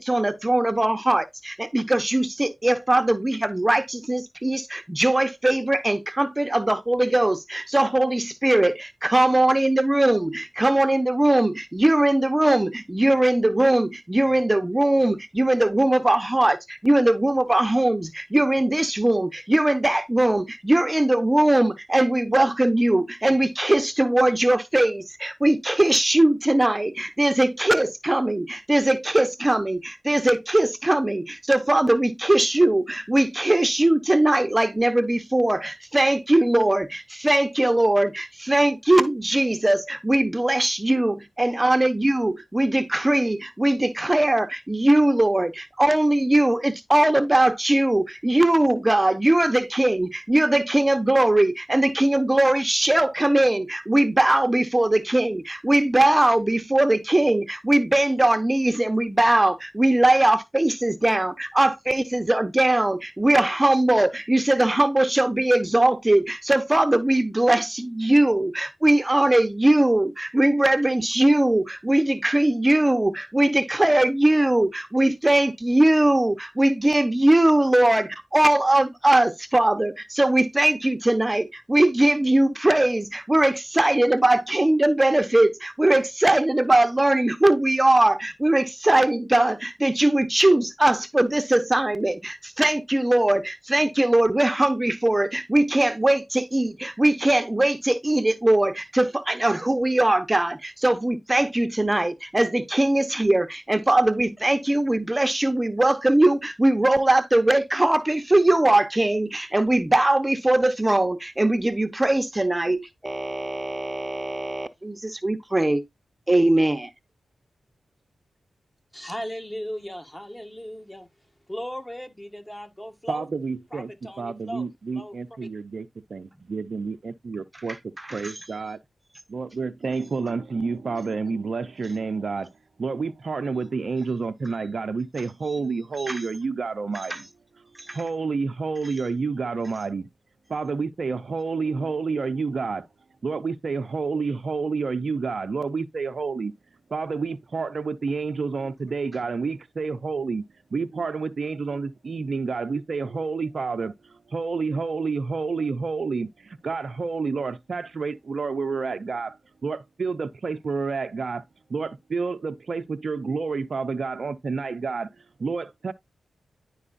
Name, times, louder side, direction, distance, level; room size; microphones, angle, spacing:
voice 1, 0.0-115.8 116.3-116.9 128.0-128.3 136.1-136.2 137.1-137.2 137.9-138.0, right 1 dB, 20° right, 0.9 m, -20 dB
voice 2, 118.9-121.1 121.5-123.3 123.7-124.7 124.9-125.2, equal, 15° left, 1.8 m, -36 dB
voice 3, 123.1-123.9 124.2-128.8 129.3-132.5 132.8-137.3 137.9-140.1 140.5-142.9 143.2-146.5 146.9-150.4 150.7-153.9 154.3-159.4 159.6-161.4 161.7-165.1 165.4-165.9, right 4 dB, 60° right, 0.6 m, -29 dB
11.0 x 4.7 x 2.5 m
cardioid pair, 50°, 0 cm